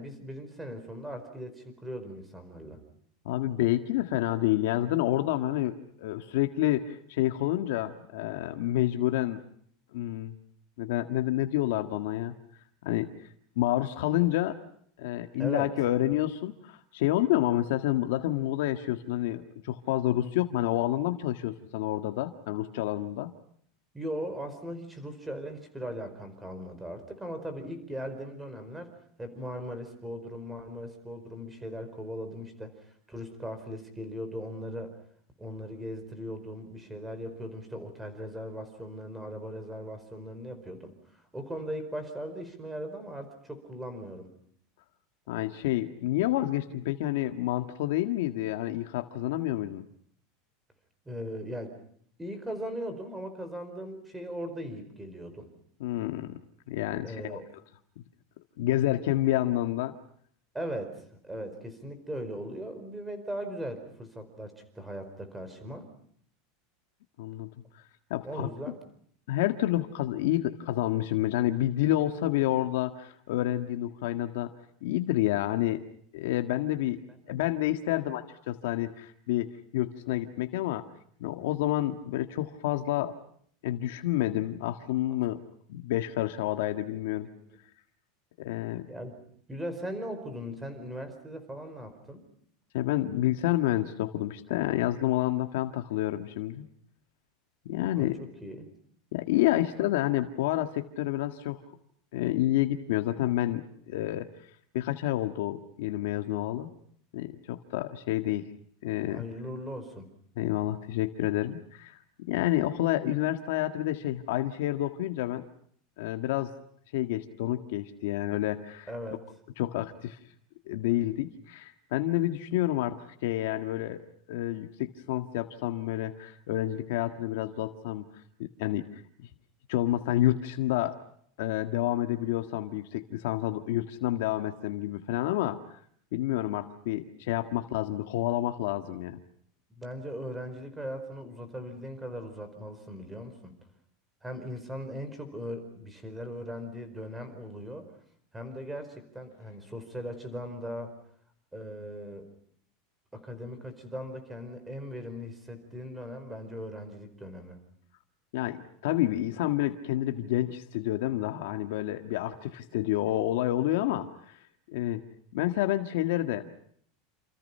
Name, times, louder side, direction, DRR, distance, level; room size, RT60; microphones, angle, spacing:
voice 1, 0.0-2.8 15.4-15.7 23.9-28.9 29.2-32.7 33.1-35.0 35.4-44.3 51.0-51.7 52.2-55.5 57.0-57.5 60.5-65.9 68.2-68.8 77.3-77.4 77.9-78.0 84.9-85.0 87.2-87.6 88.9-89.2 89.5-92.2 97.9-98.7 109.1-110.1 118.9-119.2 139.7-143.5 144.2-147.8 148.3-150.9 151.5-152.2 153.1-157.6, equal, 5° right, 9 dB, 4.7 m, -39 dB
voice 2, 3.3-9.4 9.9-10.3 10.8-12.3 12.8-13.1 13.6-14.6 15.0-23.3 45.3-49.8 55.8-56.4 56.7-57.4 58.6-60.0 67.2-67.5 67.7-67.8 68.1-68.5 69.3-74.5 74.8-75.8 76.1-77.0 77.3-80.8 81.2-83.2 83.6-85.4 85.7-87.3 88.4-88.9 92.7-96.6 97.7-98.2 99.1-101.6 102.1-104.3 104.7-106.7 107.1-108.4 108.8-109.2 110.4-112.0 112.3-115.4 116.0-116.5 116.9-118.9 119.6-120.2 120.7-128.1 128.4-128.8 129.7-131.0 131.4-135.8 136.1-139.2 158.3-164.4 164.7-165.0 165.3-166.5, left 14 dB, 65° left, 6 dB, 1.8 m, -29 dB
29.0 x 29.0 x 5.7 m, 0.63 s
supercardioid pair, 180°, 0 cm